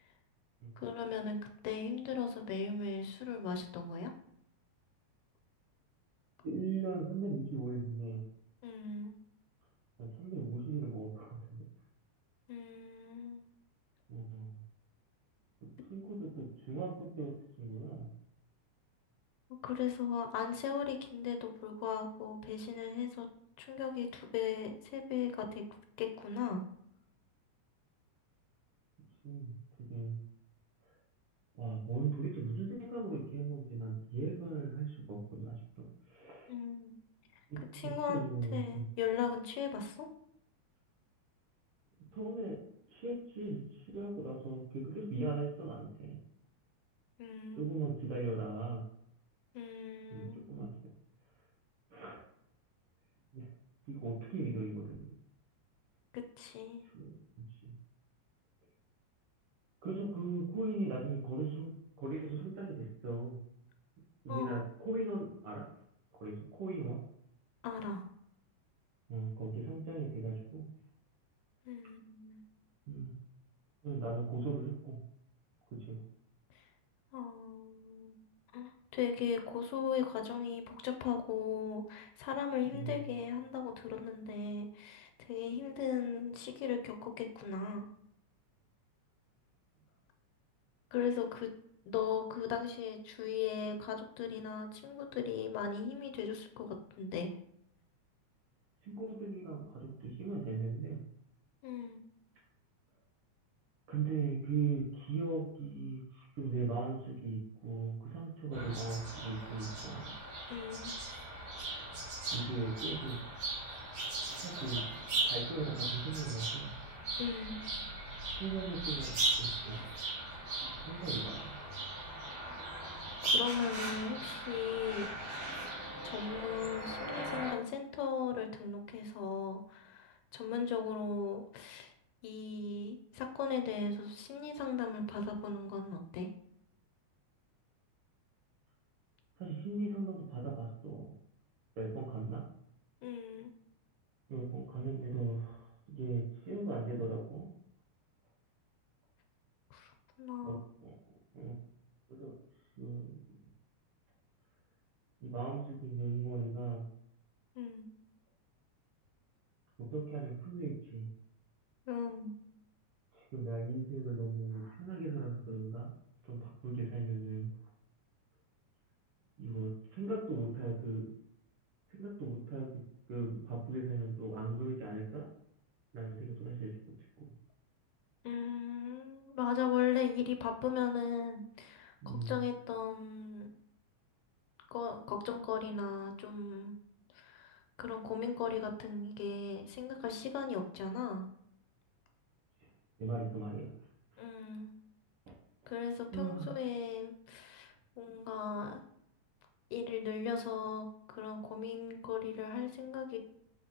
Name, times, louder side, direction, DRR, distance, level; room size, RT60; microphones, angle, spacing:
voice 1, 0.8-1.4 1.6-4.1 8.6-9.1 12.5-13.5 19.6-23.3 23.6-25.6 26.0-26.6 36.5-36.9 37.7-38.2 38.5-40.1 47.2-47.6 49.5-50.4 56.4-56.9 64.3-64.6 67.6-68.1 71.7-72.4 77.1-78.2 78.5-87.9 90.9-91.5 91.9-97.3 101.6-102.0 110.5-111.0 117.2-117.6 122.7-123.0 123.2-125.1 126.0-131.9 132.2-136.3 143.0-143.5 149.7-149.9 150.2-150.6 157.6-157.9 161.9-162.4 178.2-181.9 182.3-183.5 184.7-186.8 187.1-191.2 194.2-194.7 195.7-198.8 199.7-200.9 201.1-203.2, left 7 dB, 90° left, 5 dB, 2.1 m, -38 dB
voice 2, 6.4-8.2 10.0-11.6 14.1-14.6 15.9-17.3 17.6-18.1 29.2-29.5 29.9-30.2 31.5-36.5 37.5-38.8 42.1-42.6 42.9-46.2 47.5-48.8 50.1-50.7 51.9-52.2 53.3-53.5 53.9-55.1 56.8-57.1 57.6-57.7 59.8-61.7 62.0-63.4 64.2-65.7 66.2-67.0 69.1-70.7 72.9-73.1 73.8-75.0 75.7-76.0 82.6-83.0 98.8-101.0 103.9-110.1 112.3-113.2 114.4-114.8 115.2-116.7 118.3-119.8 120.8-121.6 139.4-141.1 141.8-142.5 144.3-147.5 150.4-150.9 151.3-151.6 152.1-152.3 152.8-153.1 155.2-156.9 159.8-161.1 163.1-165.9 166.2-167.5 169.4-171.0 171.9-172.8 173.1-175.3 175.9-176.7 177.2-177.3 182.0-182.4 192.6-192.7 193.0-193.7 194.2-194.3 196.1-196.5, right 4 dB, 70° right, -2 dB, 1.4 m, -39 dB
sound 1, 108.5-127.5, right 2 dB, 85° right, 3.4 m, -38 dB
6.0 x 2.8 x 2.8 m, 0.72 s
omnidirectional pair, 3.5 m